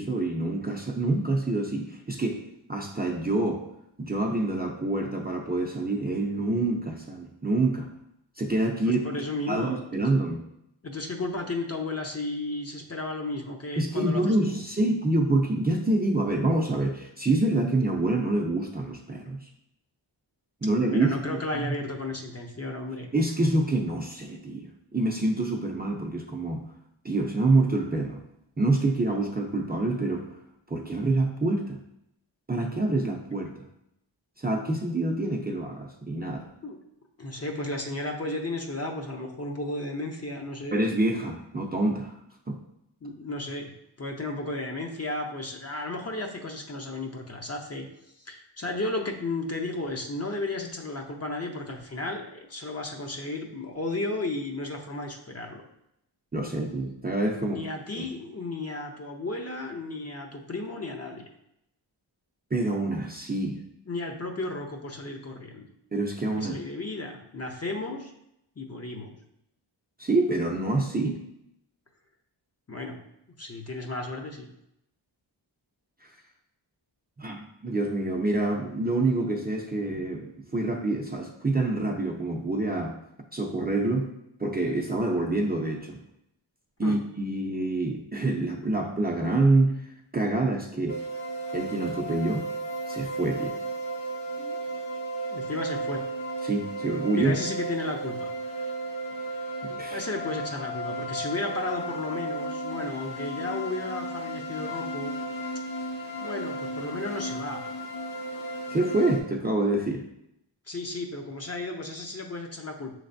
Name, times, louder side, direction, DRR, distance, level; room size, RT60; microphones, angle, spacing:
voice 1, 0.0-2.4 2.7-3.7 4.0-7.9 8.4-10.4 13.8-19.5 20.6-21.8 23.1-26.6 27.0-28.2 28.6-30.3 30.7-31.8 32.5-33.6 34.4-36.5 40.7-42.1 42.5-42.6 56.3-57.6 58.0-58.1 62.5-63.6 65.9-66.6 70.0-71.2 76.0-76.1 77.2-82.9 83.3-84.1 84.4-86.0 86.8-89.8 90.1-91.0 91.5-92.5 92.9-93.6 96.4-97.3 99.6-100.0 108.7-110.1, right 2 dB, 20° right, 0 dB, 0.5 m, -26 dB
voice 2, 8.9-10.0 10.8-14.5 20.9-23.1 36.6-36.8 37.2-40.7 43.0-43.7 44.0-47.9 48.2-55.6 57.4-61.2 63.9-65.7 66.3-68.1 68.6-69.1 72.7-73.0 73.4-74.5 86.8-87.0 94.4-94.6 95.3-96.0 97.1-98.3 99.9-105.1 106.2-107.6 110.7-112.9, left 2 dB, 35° left, 1 dB, 0.7 m, -34 dB
sound 1, 90.9-109.2, right 1 dB, 85° left, 1.0 m, -34 dB
6.1 x 3.3 x 2.6 m, 0.79 s
wide cardioid pair, 65°, 46 cm